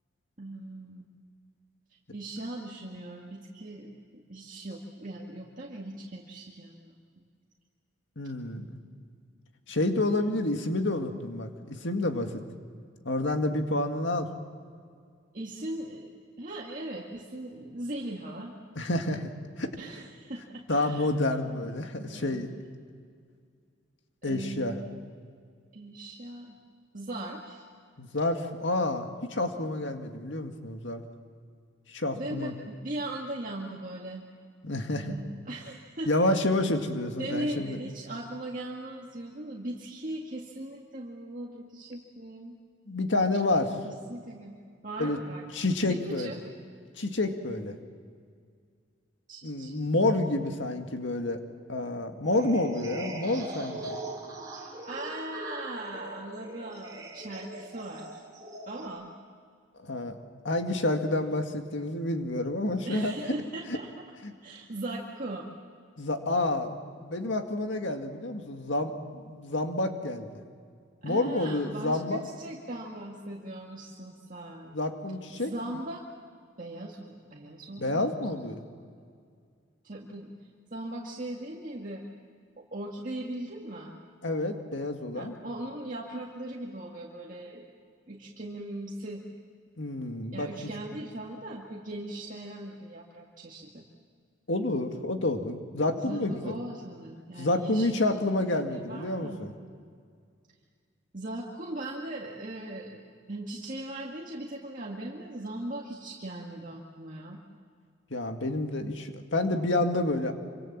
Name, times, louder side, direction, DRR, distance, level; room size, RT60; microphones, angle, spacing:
voice 1, 0.4-1.1 2.1-6.9 15.3-18.5 19.8-21.1 21.4-21.7 21.9-22.5 24.2-25.0 25.7-26.6 26.9-27.7 32.1-34.2 34.9-36.4 37.2-42.6 43.8-44.5 44.8-45.4 45.9-46.4 49.3-49.7 54.6-58.2 58.7-59.1 62.8-63.9 64.4-65.5 71.0-74.8 75.3-76.0 76.6-78.1 78.6-78.7 79.8-80.3 80.7-82.1 82.6-84.0 85.1-87.7 88.1-89.2 90.3-93.9 95.9-98.0 98.7-99.4 101.1-107.4, right 1 dB, 45° right, -2 dB, 2.1 m, -39 dB
voice 2, 8.2-8.8 9.7-12.3 13.1-14.3 18.8-19.3 19.6-19.8 20.7-22.5 24.2-24.8 28.0-31.0 31.9-32.5 34.6-35.1 36.1-37.8 42.9-43.7 45.0-45.2 45.5-46.3 47.0-47.8 49.4-51.4 51.7-54.0 59.8-60.1 60.4-63.1 63.7-63.8 64.2-64.3 66.0-66.7 67.0-70.3 71.0-72.2 74.7-75.5 77.8-78.6 84.2-85.3 89.8-90.7 94.5-96.5 97.4-99.5 108.1-110.3, left 2 dB, 70° left, 5 dB, 2.0 m, -29 dB
sound 1, 52.2-58.9, right 2 dB, 20° right, 6.0 m, -40 dB
26.5 x 25.5 x 7.4 m, 2.1 s
head